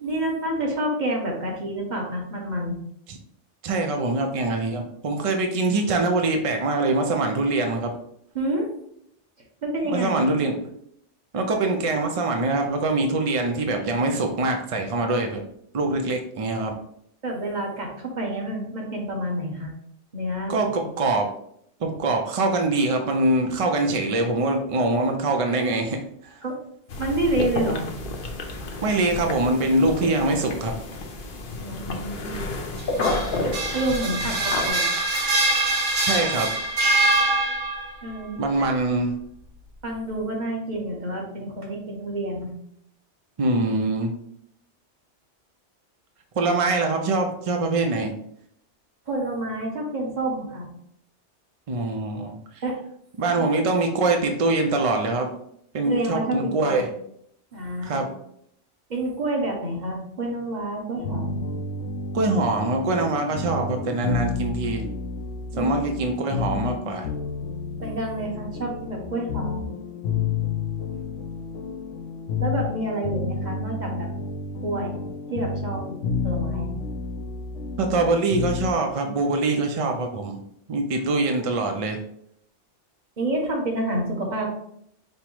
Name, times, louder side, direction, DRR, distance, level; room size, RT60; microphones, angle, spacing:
voice 1, 0.0-2.8 8.3-8.7 9.6-10.3 17.2-19.7 20.1-20.5 20.8-20.9 26.4-26.6 27.0-27.8 31.6-32.4 33.7-34.9 38.0-38.4 39.8-42.5 49.1-50.7 52.6-52.7 53.4-53.5 55.8-56.9 57.5-58.0 58.9-61.5 65.5-65.7 67.8-69.7 72.4-74.1 74.6-75.0 75.3-76.7 81.0-81.1 83.2-84.5, right 1 dB, 40° right, 0 dB, 1.1 m, -28 dB
voice 2, 3.6-7.9 9.8-10.6 11.3-15.4 15.7-16.7 20.5-21.3 21.8-26.4 28.8-30.7 36.1-36.5 38.4-39.2 43.4-44.1 46.4-48.1 51.7-52.6 53.2-55.3 55.7-56.9 57.8-58.1 62.1-64.8 65.6-67.1 77.8-80.4 80.7-82.0, right 2 dB, 60° right, 3 dB, 0.3 m, -24 dB
sound 1, 26.9-34.7, left 2 dB, 55° left, 0.8 m, -31 dB
sound 2, 32.8-38.0, right 2 dB, 85° right, 1.3 m, -23 dB
sound 3, 61.0-78.7, left 4 dB, 85° left, 0.9 m, -30 dB
5.4 x 2.0 x 4.5 m, 0.71 s
omnidirectional pair, 1.2 m